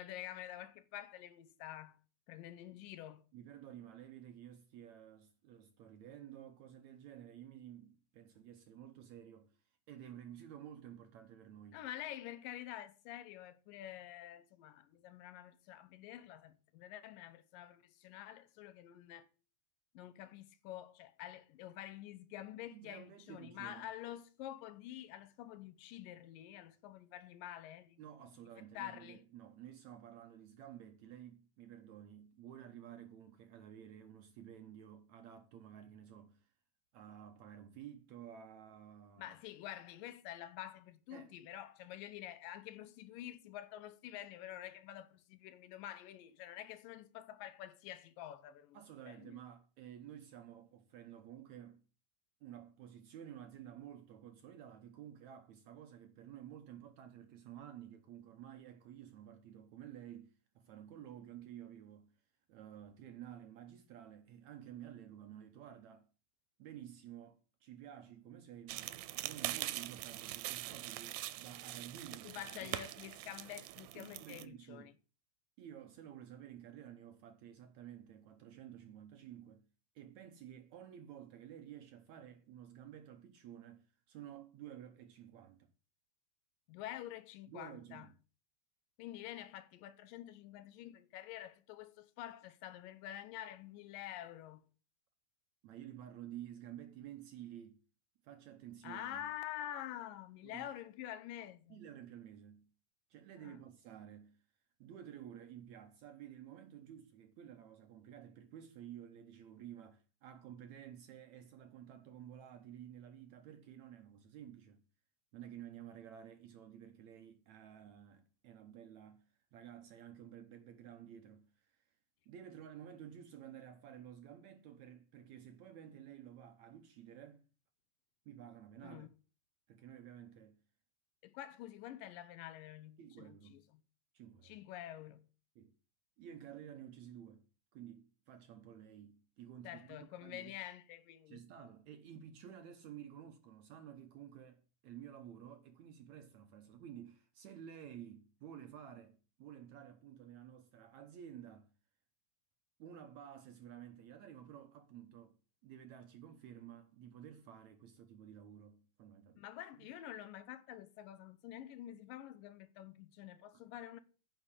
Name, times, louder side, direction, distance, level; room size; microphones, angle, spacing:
voice 1, 0.0-2.0 2.3-3.3 11.7-19.3 19.9-28.0 28.7-29.2 39.2-48.8 49.1-49.4 72.2-74.9 86.7-88.1 89.0-94.7 98.8-101.8 103.4-103.6 128.8-129.1 131.2-133.8 134.4-135.3 139.6-141.4 159.4-164.0, left 12 dB, 80° left, 2.3 m, -48 dB
voice 2, 3.3-11.8 22.7-23.9 28.0-36.5 36.9-39.3 41.1-41.3 48.7-51.8 52.4-62.1 62.5-66.1 66.6-72.9 73.9-74.9 75.6-79.6 79.9-85.7 87.5-88.1 95.6-97.8 98.2-99.3 100.4-100.7 101.7-102.7 103.1-104.4 104.8-114.8 115.3-119.2 119.5-121.9 122.3-127.5 128.2-129.1 129.7-130.6 133.0-133.6 134.1-134.5 135.6-135.7 136.2-137.4 137.7-140.5 141.3-151.7 152.8-155.4 155.6-159.4 159.8-159.9 163.5-163.6, right 10 dB, 75° right, 1.8 m, -52 dB
sound 1, 68.7-74.4, right 16 dB, 90° right, 2.5 m, -43 dB
9.9 x 5.8 x 8.1 m
omnidirectional pair, 4.1 m